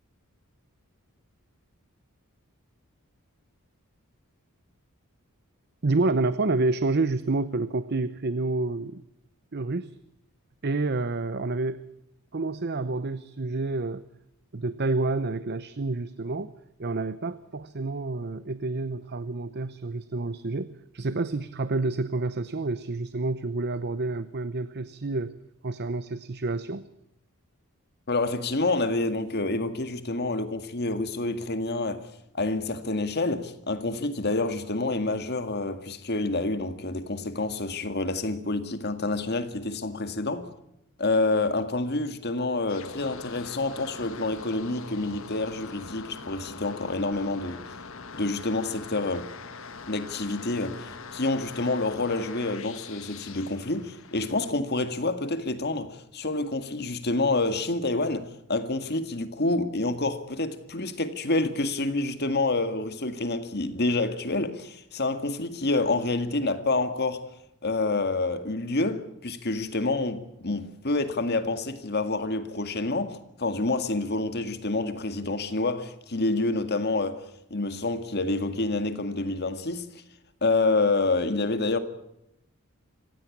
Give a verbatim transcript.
Dis-moi, la dernière fois, on avait échangé justement sur le conflit ukraino-russe et euh, on avait commencé à aborder le sujet euh, de Taïwan avec la Chine justement et on n'avait pas forcément euh, étayé notre argumentaire sur justement le sujet. Je ne sais pas si tu te rappelles de cette conversation et si justement tu voulais aborder un point bien précis euh, concernant cette situation. Alors effectivement, on avait donc euh, évoqué justement le conflit russo-ukrainien euh, à une certaine échelle, un conflit qui d'ailleurs justement est majeur euh, puisqu'il a eu donc euh, des conséquences sur la scène politique internationale qui était sans précédent. Euh, un point de vue justement euh, très intéressant tant sur le plan économique que militaire, juridique, je pourrais citer encore énormément de, de justement secteurs euh, d'activité euh, qui ont justement leur rôle à jouer euh, dans ce, ce type de conflit. Et je pense qu'on pourrait, tu vois, peut-être l'étendre sur le conflit justement euh, Chine-Taïwan, un conflit qui du coup est encore peut-être plus qu'actuel que celui justement euh, russo-ukrainien qui est déjà actuel. C'est un conflit qui euh, en réalité n'a pas encore euh, eu lieu, puisque justement on, on peut être amené à penser qu'il va avoir lieu prochainement. Enfin, du moins, c'est une volonté justement du président chinois qu'il ait lieu, notamment, euh, il me semble qu'il avait évoqué une année comme deux mille vingt-six. Euh, il y avait d'ailleurs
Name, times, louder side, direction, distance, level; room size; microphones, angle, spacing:
voice 1, 5.8-9.0 9.5-10.0 10.6-11.8 12.3-14.0 14.5-16.5 16.8-25.3 25.6-26.9, right 3 dB, 50° right, 0.8 m, -29 dB
voice 2, 28.1-32.1 32.3-40.5 41.0-47.7 48.1-49.3 49.9-67.3 67.6-79.9 80.4-81.8, left 2 dB, 45° left, 2.0 m, -28 dB
sound 1, 42.7-54.5, left 4 dB, 60° left, 1.7 m, -43 dB
26.0 x 15.5 x 8.5 m
head